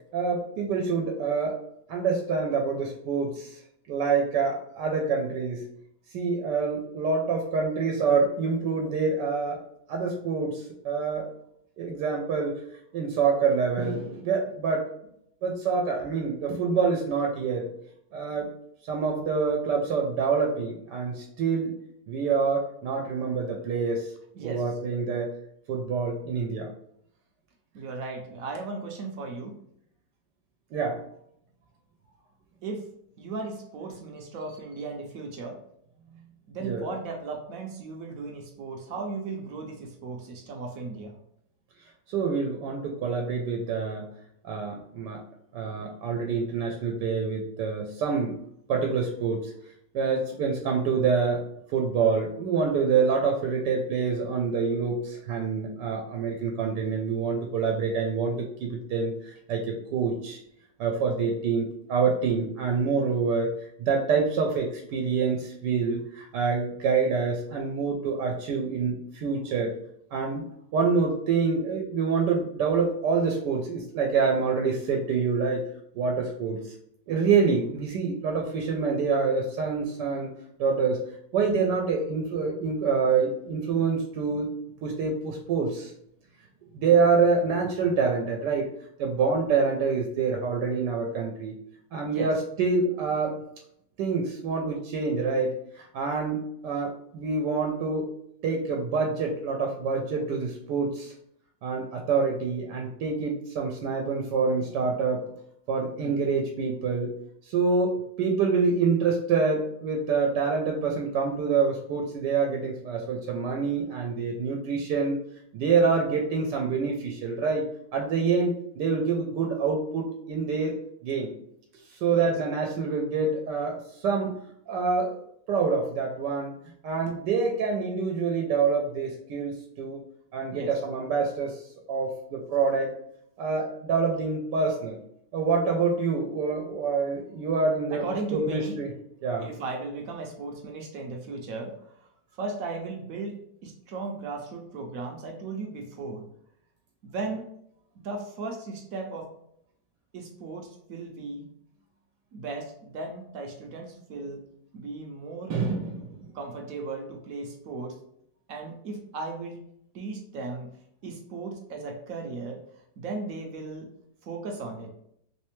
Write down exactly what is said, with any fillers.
Uh, people should uh, understand about the sports like uh, other countries. See, a lot of countries are improved their uh, other sports. Uh, example in soccer level, yeah, but but soccer. I mean, the football is not here. Uh, some of the clubs are developing, and still we are not remember the players who are Yes, playing the football in India. you're right. I have one question for you. Yeah. If you are a sports minister of India in the future, then Yeah. what developments you will do in sports? How you will grow this sports system of India? So we want to collaborate with uh, uh, ma- uh, already international player with uh, some particular sports. Where it's- when it's come to the football, we want to the lot of retail players on the Europe's and uh, American continent. We want to collaborate and want to keep it them like a coach uh, for their team, our team, and moreover, that types of experience will uh, guide us and more to achieve in future. And one more thing, uh, we want to develop all the sports. It's like I'm already said to you, like water sports. Really, we see a lot of fishermen. They are uh, sons and daughters. Why they're not uh, influ- in, uh, influenced to push their push sports? They are uh, natural talented, right? The born talent is there already in our country, and we are Yes. still uh, things want to change, right? And uh, we want to take a budget lot of budget to the sports and authority and take it some sniper foreign startup for Hmm. encourage people, so people will interested with the talented person come to the sports. They are getting as well some money and their nutrition, they are getting some beneficial, right? At the end they will give good output in their game, so that the Yes. national will get uh, some uh, proud of that one, and they can individually develop their skills too and get us Yes. some ambassadors of the product, uh, develop them personal. Uh, what about you? Uh, uh, you are in the According to me, industry. Yeah. if I will become a sports minister in the future, first I will build strong grassroots programs. I told you before, when the first step of sports will be best, then the students will be more comfortable to play sports. And if I will teach them sports as a career, then they will focus on it.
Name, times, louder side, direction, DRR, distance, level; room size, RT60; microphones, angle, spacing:
voice 1, 0.1-1.6 1.9-3.6 3.9-5.6 6.1-9.6 9.9-11.3 11.8-12.5 12.9-14.9 15.4-17.7 18.1-18.5 18.9-21.7 22.1-24.1 24.4-25.3 25.7-26.7 30.7-31.0 36.6-36.8 42.1-44.1 44.4-45.2 45.5-48.3 48.7-49.5 49.9-51.4 51.7-60.4 60.8-63.5 63.8-69.7 70.1-70.4 70.7-75.6 76.0-76.7 77.1-80.3 80.6-81.0 81.3-84.5 84.8-85.9 86.7-88.7 89.0-91.5 91.9-93.3 94.0-98.1 98.4-101.1 101.6-105.3 105.7-107.1 107.4-115.2 115.5-117.6 117.9-120.7 121.0-121.3 121.9-124.3 124.7-126.5 126.8-129.5 129.8-130.0 130.3-132.9 133.4-135.0 135.3-138.0 138.3-138.9 139.2-139.5 155.5-156.3, right 5 dB, 90° right, 1 dB, 1.2 m, -26 dB
voice 2, 24.3-24.7 27.7-29.6 32.6-32.9 33.2-35.6 36.5-41.2 92.0-92.3 106.0-106.2 121.7-121.8 122.1-122.3 130.5-130.8 137.9-138.8 139.4-142.1 142.4-146.3 147.0-147.5 147.9-149.3 150.1-151.5 152.3-154.4 154.7-155.5 156.3-158.0 158.5-159.6 159.9-160.7 161.0-162.6 163.0-163.9 164.2-164.9, right 3 dB, 70° right, 2 dB, 0.9 m, -36 dB
3.2 x 3.2 x 3.0 m, 0.71 s
omnidirectional pair, 1.8 m